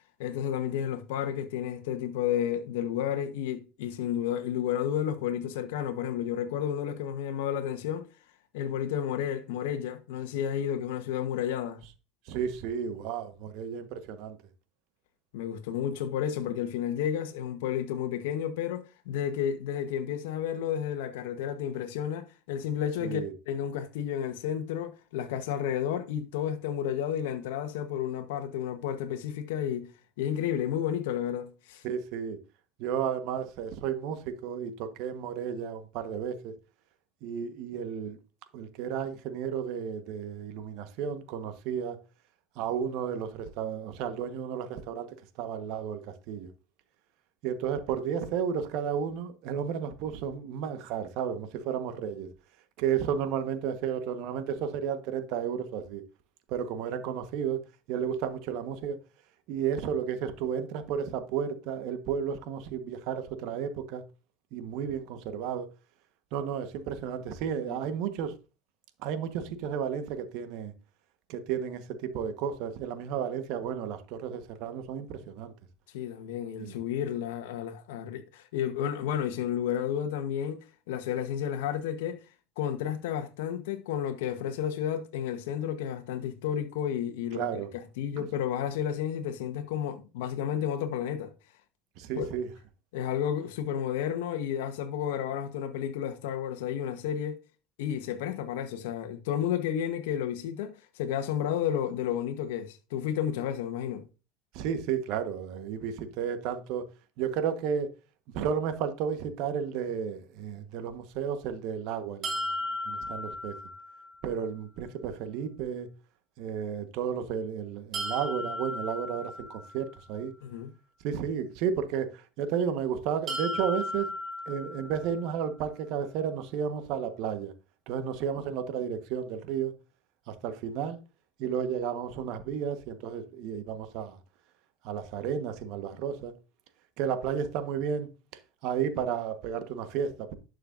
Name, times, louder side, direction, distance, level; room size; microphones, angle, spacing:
voice 1, 0.2-8.1 8.5-11.8 15.3-29.9 30.2-31.8 67.7-67.8 75.9-80.6 80.9-82.2 82.6-87.6 88.0-91.3 92.2-92.3 92.9-97.4 97.8-104.0 120.4-120.7, left 9 dB, 80° left, 1.2 m, -31 dB
voice 2, 12.3-14.4 23.0-23.3 31.8-32.4 32.8-36.5 37.2-38.2 38.5-42.0 42.6-46.5 47.4-52.3 52.8-56.0 56.5-57.6 57.9-59.0 59.5-64.0 64.5-65.7 66.3-68.4 69.0-70.7 71.3-75.5 76.6-76.8 87.3-87.7 88.2-88.3 92.0-92.5 104.5-106.9 107.2-107.9 108.3-112.3 112.9-113.6 114.2-115.9 116.4-120.3 121.0-124.1 124.5-127.5 127.9-129.7 130.3-131.0 131.4-134.2 134.8-136.3 137.0-138.1 138.6-140.3, right 8 dB, 65° right, 1.3 m, -32 dB
sound 1, 112.2-114.2 117.9-120.0 123.3-125.3, left 1 dB, 45° right, 2.8 m, -35 dB
11.5 x 6.4 x 2.6 m
hypercardioid pair, 90°, 0 cm